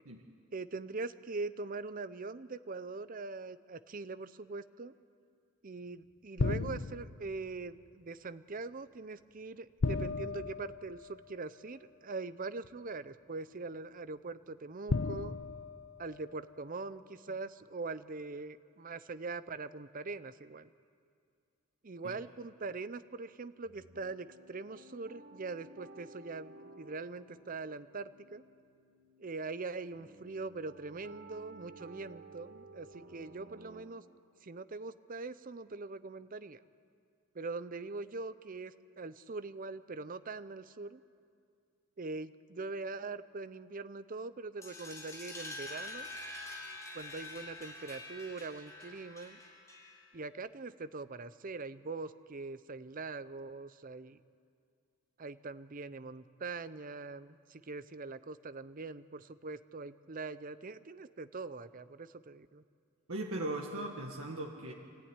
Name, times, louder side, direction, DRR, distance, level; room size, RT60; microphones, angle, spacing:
voice 1, 0.5-4.9 5.6-15.4 16.0-20.7 21.8-28.4 29.2-34.0 34.4-36.6 37.3-41.0 42.0-46.1 46.9-49.4 50.1-54.2 55.2-62.6, right 3 dB, 40° right, 13 dB, 0.6 m, -42 dB
sound 1, 6.4-7.4 9.8-11.5 12.6-12.7 14.9-16.6, left 3 dB, 60° left, 0.6 m, -35 dB
sound 2, 23.6-33.8, right 2 dB, 55° right, 3.8 m, -55 dB
sound 3, 44.6-50.2, left 2 dB, 15° left, 4.6 m, -46 dB
voice 2, 63.1-64.7, right 1 dB, 80° right, 0 dB, 1.7 m, -38 dB
26.0 x 14.5 x 9.7 m, 2.3 s
head